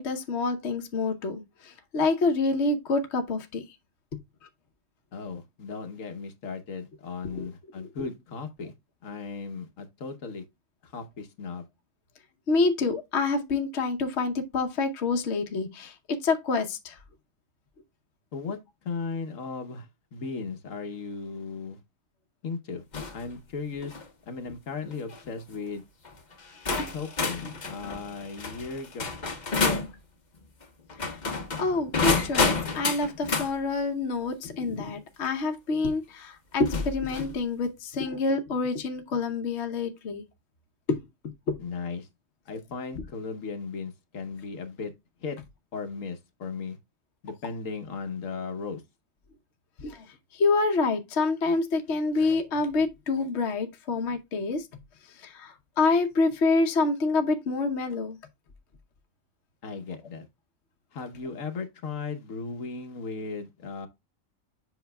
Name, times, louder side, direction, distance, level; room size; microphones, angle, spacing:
voice 1, 0.0-3.6 7.3-7.5 12.5-17.0 26.8-26.9 31.6-40.2 40.9-41.0 41.5-41.6 49.8-50.0 50.3-54.6 55.2-58.2, left 3 dB, 60° left, 1.2 m, -27 dB
voice 2, 5.1-8.7 9.0-10.4 10.8-11.7 18.3-18.6 18.8-21.8 22.4-22.8 23.1-24.0 24.3-25.8 26.7-29.1 29.6-29.8 41.6-42.1 42.5-44.9 45.2-45.4 45.7-46.8 47.2-48.8 59.6-60.3 60.9-63.9, left 4 dB, 75° left, 1.4 m, -36 dB
sound 1, 22.9-23.2 23.7-24.1 24.9-25.2 26.0-26.1 26.7-29.9 30.9-33.5 35.2-35.3 36.6-37.3, left 4 dB, 35° left, 1.1 m, -29 dB
8.0 x 5.7 x 2.2 m
omnidirectional pair, 1.4 m